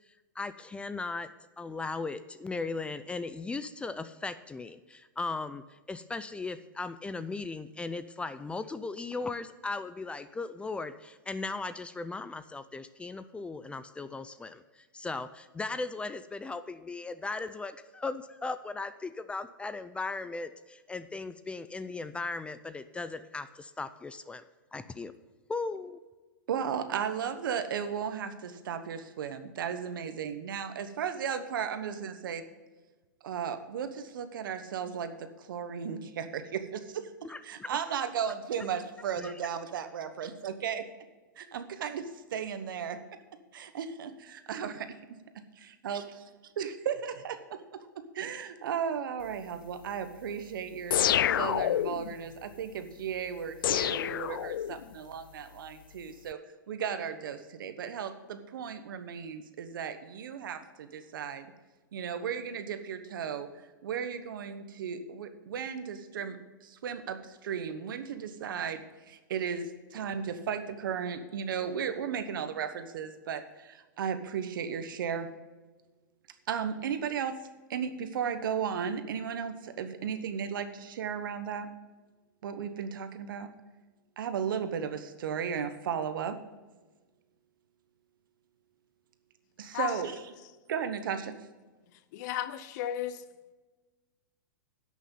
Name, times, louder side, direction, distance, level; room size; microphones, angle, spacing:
voice 1, 0.4-24.4 24.7-25.1 25.5-26.0 37.3-37.7 39.2-39.3, left 3 dB, 10° left, 0.4 m, -37 dB
voice 2, 26.5-32.4 33.2-37.1 37.4-40.8 41.4-43.0 43.5-44.9 45.8-46.0 46.6-47.9 48.1-51.1 51.3-56.4 56.7-61.5 61.9-63.5 63.8-75.3 76.5-77.4 77.7-81.7 82.4-83.5 84.2-86.4 89.6-90.2 90.7-91.3, right 7 dB, 75° right, 1.1 m, -35 dB
sound 1, 50.9-52.1 53.6-54.9, left 10 dB, 80° left, 0.4 m, -28 dB
voice 3, 89.7-90.0 92.1-93.2, left 11 dB, 55° left, 0.8 m, -34 dB
11.0 x 6.2 x 5.5 m
hypercardioid pair, 120°, 11 cm